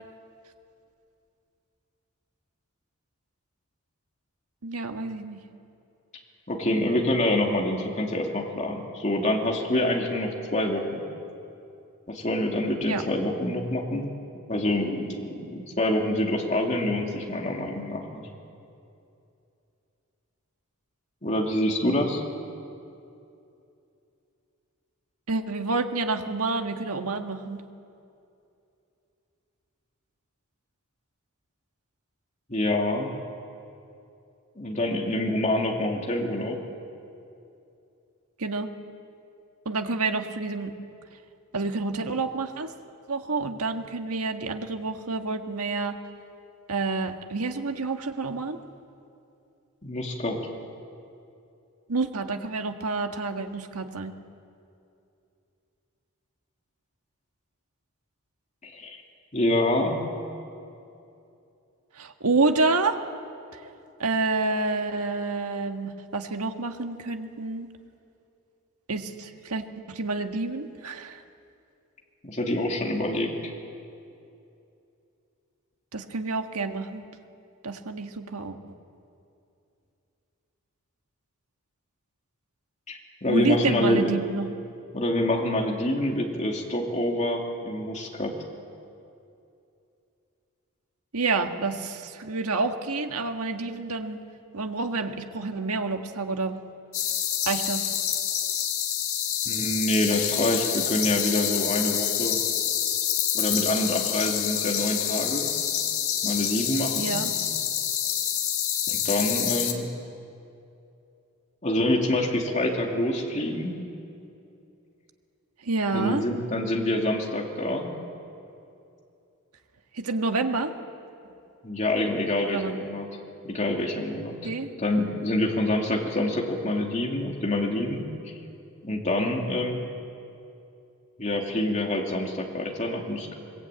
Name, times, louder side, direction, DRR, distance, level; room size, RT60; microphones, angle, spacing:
voice 1, 4.6-5.4 12.8-13.0 25.3-27.6 38.4-38.7 39.6-40.7 41.5-42.7 43.1-45.9 46.7-48.6 51.9-54.1 61.9-63.0 64.0-67.7 68.9-71.2 75.9-77.0 77.6-78.8 83.3-84.5 91.1-94.2 94.5-96.6 97.5-97.9 106.9-107.3 115.6-116.2 119.9-120.7 122.4-122.8 124.4-124.7, right 3 dB, 80° right, 6 dB, 1.6 m, -28 dB
voice 2, 6.5-11.0 12.1-14.1 14.5-18.3 21.2-22.2 32.5-33.1 34.6-36.6 49.8-50.4 58.6-59.0 59.3-60.0 72.2-73.5 82.9-84.1 84.9-88.4 99.4-102.4 103.3-105.5 106.2-107.1 108.9-109.9 111.6-113.7 115.9-117.9 121.6-123.1 123.4-124.4 124.8-128.0 128.8-129.8 131.2-133.3, left 1 dB, 30° left, 0 dB, 2.5 m, -26 dB
sound 1, 96.9-109.7, left 10 dB, 65° left, 1.9 m, -27 dB
22.0 x 22.0 x 8.9 m, 2.7 s
head